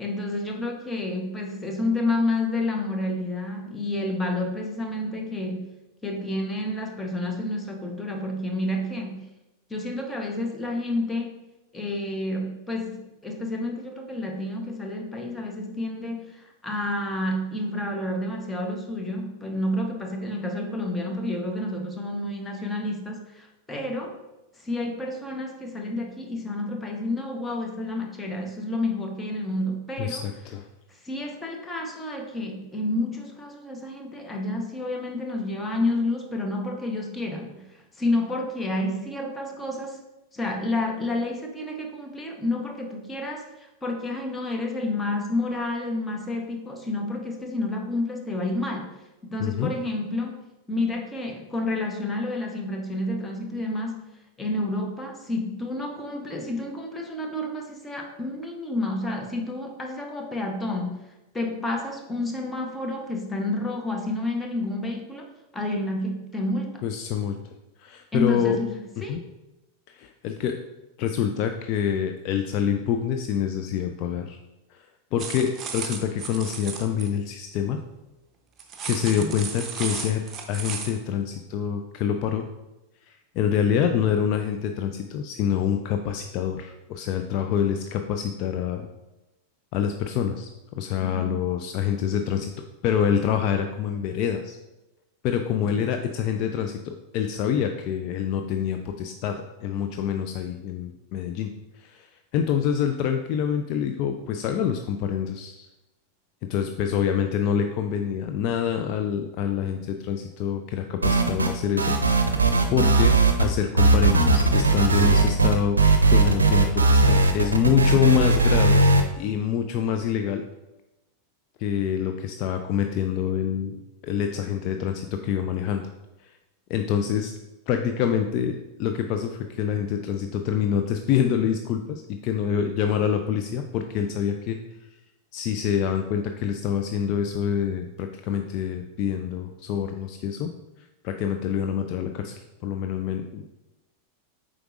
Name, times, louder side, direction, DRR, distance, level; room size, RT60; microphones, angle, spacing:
voice 1, 0.0-5.7 6.0-9.2 9.7-11.4 11.7-24.2 24.6-30.2 31.0-37.6 38.0-40.0 40.3-48.9 49.2-50.4 50.7-54.0 54.4-61.0 61.3-66.8 68.1-69.2 79.0-79.4 91.0-91.4, left 2 dB, 10° left, 2 dB, 0.9 m, -29 dB
voice 2, 30.0-30.7 49.4-49.7 66.8-67.4 67.8-68.6 69.0-69.2 69.9-70.6 71.0-74.4 74.7-77.8 78.9-80.2 80.5-82.5 83.1-88.9 89.7-92.5 92.8-94.6 95.2-105.7 106.5-112.4 112.7-113.1 113.4-115.8 116.1-118.8 119.2-120.4 121.6-123.8 124.0-125.8 126.2-126.3 126.7-127.3 127.7-134.6 135.3-140.5 140.8-143.5, left 8 dB, 40° left, 5 dB, 0.4 m, -26 dB
sound 1, 75.2-77.1 78.6-81.0, right 6 dB, 25° right, 0.7 m, -34 dB
sound 2, 111.0-111.5 111.8-113.5 113.8-119.0, right 3 dB, 75° right, 0.6 m, -18 dB
7.8 x 4.9 x 2.5 m, 0.99 s
figure-of-eight pair, 90°, 0 cm